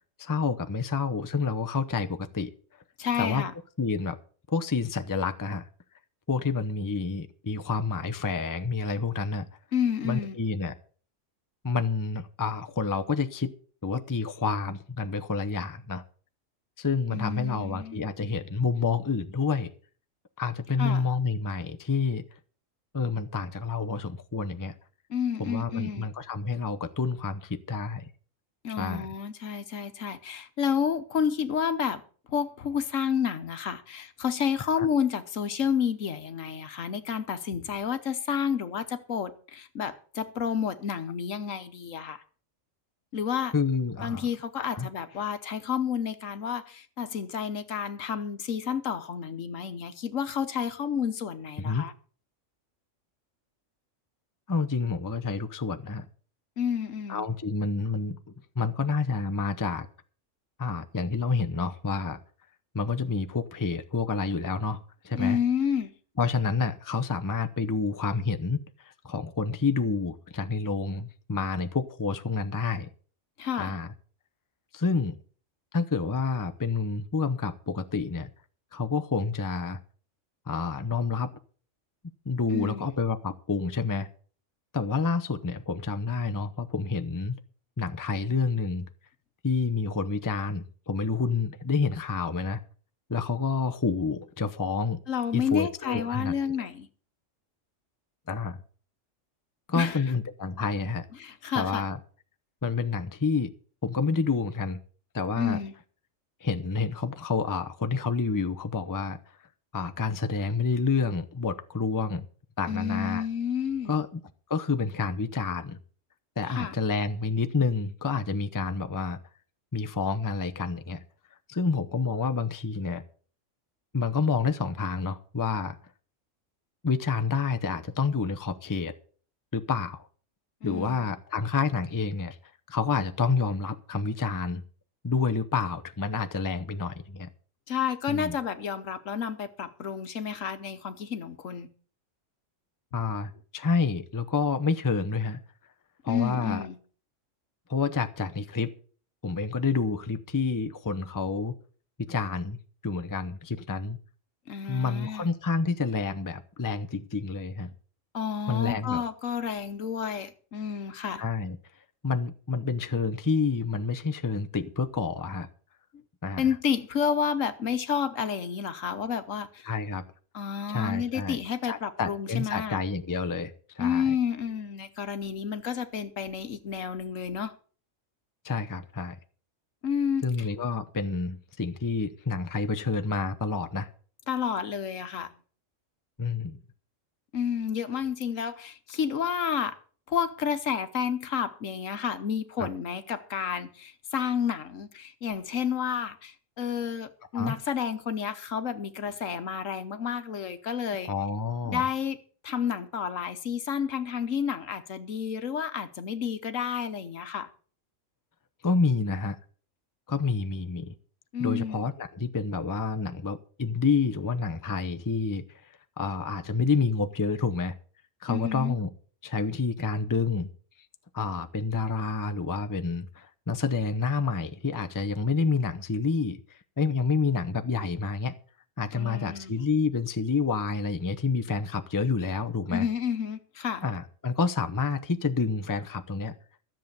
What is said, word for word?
เศร้ากับไม่เศร้า ซึ่งเราก็เข้าใจปกติ ใช่ค่แต่ว่าพวะ กซีนแบบ พวกซีนสัญลักษณ์อะครับ พวกที่มันมี มีความหมายแฝง มีอะไรพวกนั้นน่ะ อืบางม ทีๆ เนี่ย มัน อ่า คนเราก็จะคิด หรือว่าตีความกันไปคนละอย่างเนาะ ซึ่งมอัืนทำให้เราบางทีม อาจจะเห็นมุมมองอื่นด้วย อาจจะเป็นค่มุมมะ องใหม่ ๆ ที่ เออ มันต่างจากเราพอสมควร อย่างเงี้ย อืผมว่ามัน ม ๆ ๆ มันก็ทำให้เรากระตุ้นความคิดได้ อ๋อ ใช่ ใช่ ๆ ๆ แล้วคุณคิดว่าแบบพวกผู้สร้างหนังอะค่ะ เขาใช้อะฮข้อะ มูลจาก Social Media ยังไงอะคะ ในการตัดสินใจว่าจะสร้าง หรือว่าจะโปรด แบบจะโพรโมตหนังนี้ยังไงดีอะค่ะ? หรือว่าคือ อ่บา างทีเขาก็อาจจะแบบว่าใช้ข้อมูลในการว่า ตัดสินใจในการทำซีซันต่อของหนังดีไหม อย่างเงี้ย คิดว่าเขาใช้ข้อมูลส่วนไหนอือฮเหรอึ คะ? เอาจริง ๆ ผมว่าก็ใช้ทุกส่วนนะครับ อืม ๆ เอาจริง ๆ มัน มัน มันก็น่าจะมาจาก อ่า อย่างที่เราเห็นเนาะว่า มันก็จะมีพวกเพจ พวกอะไรอยู่แล้วเนาะ ใช่อไหม ืม เพราะฉะนั้นน่ะ เขาสามารถไปดูความเห็นของคนที่ดูจากในโรงมาในพวกโพสต์พวกนั้นได้ ค่อา ะ ซึ่งถ้าเกิดว่าเป็นผู้กำกับปกติเนี่ย เขาก็คงจะ อ่า น้อมรับ ดูอืแล้วก็เอาไปม มาปรับปรุง ใช่ไหม แต่ว่าล่าสุดเนี่ยผมจำได้เนาะว่า ผมเห็นหนังไทยเรื่องหนึ่งที่มีคนวิจารณ์ ผมไม่รู้คุณได้เห็นข่าวไหมนะ แล้วเขาก็ขู่จะฟ้อง เราไม่แน่ใจInfluencer วท่า่านนัเ้น รื่องไหน อา ก็เป็น มันเป็นหนังไทยอะครับ คแต่ว่่ะ าๆ มันเป็นหนังที่ผมก็ไม่ได้ดูเหมือนกัน แต่วอ่าืม เห็น เห็นเขา เขา อ่า คนที่เขารีวิวเขาบอกว่า อ่า การแสดงไม่ได้เรื่อง บทกลวงต่าองืนานา ก็ ม ก็คือเป็นการวิจารณ์ แต่คอ่าจจะะ แรงไปนิดหนึ่ง ก็อาจจะมีการแบบว่ามีฟ้องกันอะไรกัน อย่างเงี้ย ซึ่งผมก็มองว่าบางทีเนี่ย มันก็มองได้ สอง ทางเนาะว่า วิจารณ์ได้ แต่อาจจะต้องอยู่ในขอบเขตหรือเปล่า อืหรือว่าม ทางค่ายหนังเองเนี่ย เขาก็อาจจะต้องยอมรับคำวิจารณ์ด้วยหรือเปล่า ถึงมันอาจจะแรงไปหน่อย อย่างเงี้ย ใช่ ก็น่าจะอืม แบบยอมรับ แล้วนำไปปรับปรุงใช่ไหมคะ ในความคิดเห็นของคุณ? อา ใช่ แล้วก็ไม่เชิงด้วยครับ เพอราะว่า ืม ๆ เพราะว่าจาก จากในคลิป ผมเองก็ได้ดูคลิปที่คนเขาวิจารณ์อยู่เหมือนกัน คลิปนั้น อมันค่อนา ข้างที่จะแรงแบบแรงจริง ๆ เลยครับ อ๋อ มันแรงก็ แบบ ก็แรงด้วย อืม ค่ใช่ ะ มัน มันเป็นเชิงที่มันไม่ใช่เชิงติเพื่อก่ออะครับ อา เป็นติเพื่อว่าแบบไม่ชอบ อะไรอย่างงี้เหรอคะ? ว่าแบบว่า ใช่ครับ อ๋อ ใชไม่ได้่ ติให้ไปๆ สะ ตัดเนปรับปรุงใ้ช่ไหม? นสะใจอย่างเดียวเลย ใชอื่ ม ๆ ในกรณีนี้มันก็จะเป็นไปในอีกแนวหนึ่งเลยเนาะ ใช่ครับ ใช่ อืม ซึ่งนี้ก็เป็นสิ่งที่หนังไทยเผชิญมาตลอดนะ ตลอดเลยอะค่ะ อืม อืม เยอะมากจริง ๆ แล้วคิดว่า พวกกระแสแฟนคลับ อย่างเงี้ยค่ะ มีผครับ ลไหมกับการสร้างหนัง อย่างเช่นว่า เอ่อ อะฮนักะ แสดงคนเนี้ยเขาแบบมีกระแสมาแรงมาก ๆ เลย ก็เลยอ๋ได้อ ทำหนังต่อหลายซีซัน ทั้ง ๆ ที่หนังอาจจะดี หรือว่าอาจจะไม่ดีก็ได้ อะไรอย่างเงี้ยค่ะ ก็มีนะครับ ก็มี อืๆ ๆ โดยเฉพาะม หนังที่เป็นแบบว่าหนังแบบ Indie หรือว่าหนังไทยที่ อ่า อาจจะไม่ได้มีงบเยอะถูกไหม เขอืาอฮก็ต้องึ ใช้วิธีการดึง อ่า เป็นดารา หรือว่าเป็นนักแสดงหน้าใหม่ที่อาจจะยังไม่ได้มีหนังซีรีส์ เอ๊ย ยังไม่มีหนังแบบใหญ่มา เงี้ย อาจจอะมาจากซีา รีส์ เป็นซีรีส์วาย อะไรอย่างเงี้ย ที่มีแฟนคลับเยอะอยู่แล้วถูกอไหม ือฮึ ๆ ค่อะ า มันก็สามารถที่จะดึงแฟนคลับตรงเนี้ย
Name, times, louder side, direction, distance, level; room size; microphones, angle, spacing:
voice 1, 0.2-2.5 3.2-3.5 3.8-4.2 4.5-5.7 6.3-9.5 10.0-10.7 11.6-13.5 13.8-16.0 16.8-19.7 20.4-22.2 22.9-24.7 25.4-28.1 28.8-29.1 34.8-34.9 43.5-44.2 44.6-44.9 51.6-51.8 54.5-56.1 57.1-58.2 58.6-59.9 60.6-62.2 62.7-64.8 65.0-65.4 66.2-72.9 73.6-73.9 74.7-75.2 75.7-78.3 78.7-79.8 80.5-81.3 82.3-84.1 84.7-87.4 87.8-88.9 89.4-92.6 93.1-95.0 95.3-96.7 98.3-98.6 99.7-101.1 101.5-102.0 102.6-103.5 103.8-104.8 105.1-105.6 106.4-109.2 109.7-112.3 112.6-113.3 113.9-114.2 114.5-115.8 116.4-119.2 119.7-121.0 121.5-123.0 123.9-125.8 126.8-128.9 129.5-130.1 130.6-132.4 132.7-134.6 135.0-137.3 138.1-138.4 142.9-145.4 146.0-146.6 147.7-148.7 149.2-151.6 152.0-152.6 152.8-154.0 154.7-157.7 158.5-159.0 161.2-161.6 162.0-165.5 166.2-166.4 169.6-170.0 170.7-171.4 171.6-174.2 178.4-179.2 180.2-183.9 186.2-186.6 192.6-192.7 197.3-197.5 201.1-201.8 208.6-209.4 210.1-210.9 211.4-215.6 216.0-217.7 218.2-218.9 219.2-220.5 221.1-228.3 228.8-232.9 233.8-236.3, left 4 dB, 20° left, 0.6 m, -28 dB
voice 2, 3.0-3.5 9.7-10.4 17.1-18.1 20.8-21.1 25.1-26.1 28.6-32.0 32.3-42.2 43.1-43.5 44.0-51.9 56.6-57.3 65.1-65.9 73.4-73.8 82.5-82.8 95.1-96.9 99.7-100.0 101.2-101.8 105.4-105.7 112.7-114.0 116.5-116.8 130.6-131.1 137.7-141.7 146.1-146.8 154.5-155.3 158.1-161.2 165.9-166.0 166.4-169.7 170.3-172.8 173.8-177.5 179.8-180.2 184.3-185.3 187.3-189.7 190.1-201.1 201.6-202.2 202.4-207.5 211.3-211.9 218.3-218.7 228.9-229.6 232.7-233.8, left 8 dB, 80° left, 1.4 m, -30 dB
13.0 x 7.5 x 6.8 m
omnidirectional pair, 1.3 m